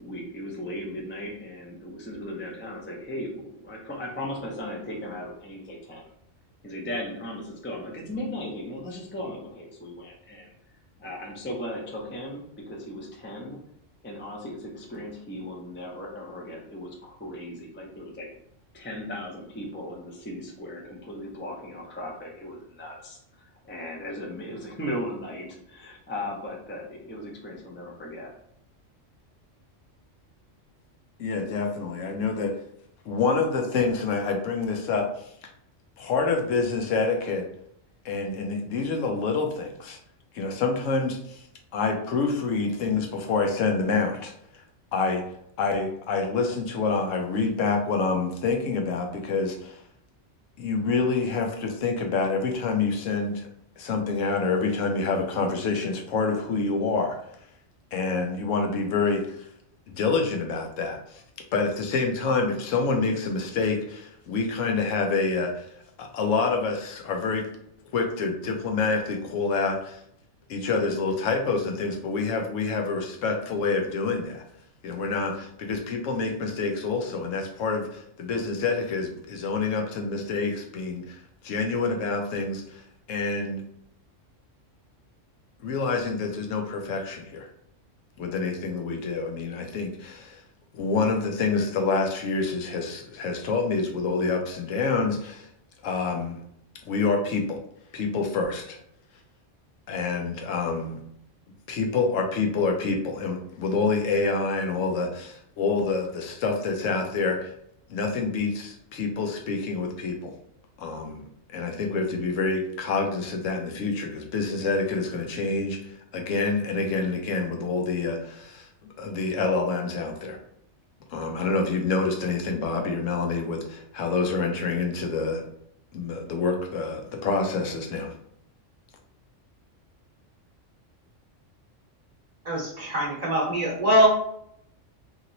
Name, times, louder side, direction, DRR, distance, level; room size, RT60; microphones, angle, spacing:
voice 1, 0.0-6.1 6.6-10.5 11.0-13.6 14.0-18.3 18.7-28.3, left 1 dB, 20° left, -2 dB, 0.3 m, -37 dB
voice 2, 31.2-32.6 33.1-35.3 36.0-37.5 38.0-40.0 40.3-41.4 41.7-44.3 44.9-45.2 45.6-49.8 50.6-53.5 53.8-57.2 57.9-59.5 59.9-61.2 61.5-65.7 66.0-67.5 67.9-70.0 70.5-74.4 74.8-81.2 81.4-82.8 83.1-83.6 85.6-87.5 88.2-90.4 90.7-95.5 95.8-96.4 96.9-97.6 97.9-98.8 99.9-101.0 101.7-107.5 107.9-110.3 110.8-111.2 111.5-118.7 119.0-120.4 121.1-125.4 125.9-128.1, left 4 dB, 85° left, 3 dB, 1.0 m, -27 dB
voice 3, 132.4-134.1, equal, 40° right, -5 dB, 0.8 m, -22 dB
2.9 x 2.9 x 2.6 m, 0.71 s
omnidirectional pair, 1.3 m